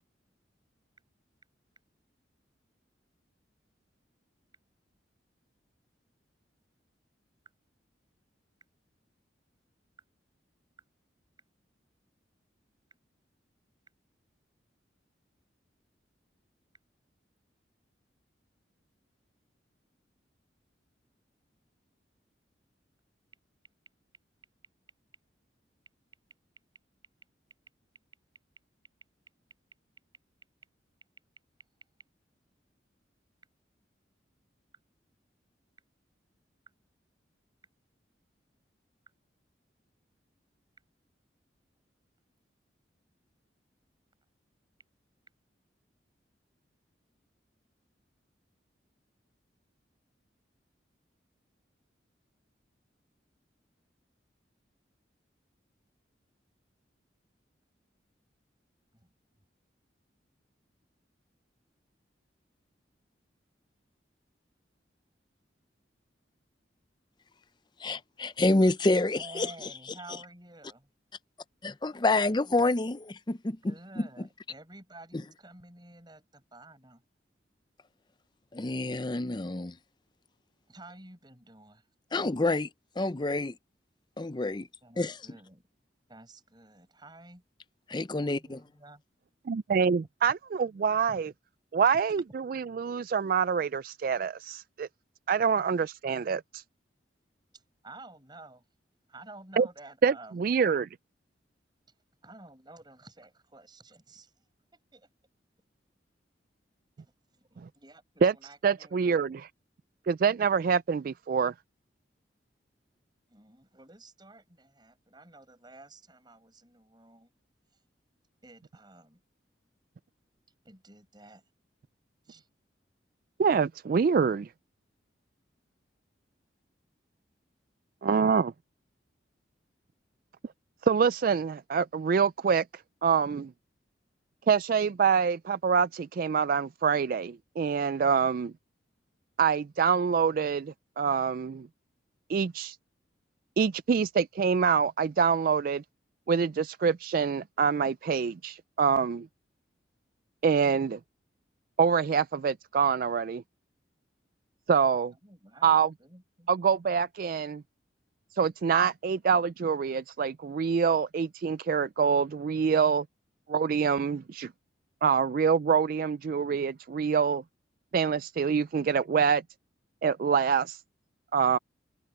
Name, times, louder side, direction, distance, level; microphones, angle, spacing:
voice 1, 67.8-69.7 71.6-74.3 78.5-79.8 82.1-82.7 83.0-83.6 84.2-84.7 85.0-85.3 87.9-88.6, left 2 dB, 25° left, 0.6 m, -28 dB
voice 2, 69.2-70.9 73.7-77.0 80.7-81.9 84.8-85.6 86.1-87.4 88.2-89.0 91.8-92.0 97.5-98.6 99.1-100.4 102.2-104.3 104.9-105.1 107.3-109.3 113.3-117.3 118.4-119.2 120.6-121.4 122.2-122.5 155.2-156.7, right 2 dB, 25° right, 6.8 m, -51 dB
voice 3, 89.5-91.3 91.7-94.9 95.3-96.6 99.6-99.7 100.0-100.9 108.2-108.3 108.6-109.5 110.1-111.5 123.4-124.5 128.0-128.5 130.8-132.6 133.0-133.5 134.5-138.5 139.4-141.7 142.3-142.8 143.6-145.8 146.3-149.3 150.4-151.0 151.8-153.4 154.7-155.1 155.6-155.9 156.5-157.6 158.3-163.1 163.5-164.5 165.0-167.4 167.9-169.4 170.0-170.8 171.3-171.6, right 6 dB, 50° right, 0.3 m, -25 dB
head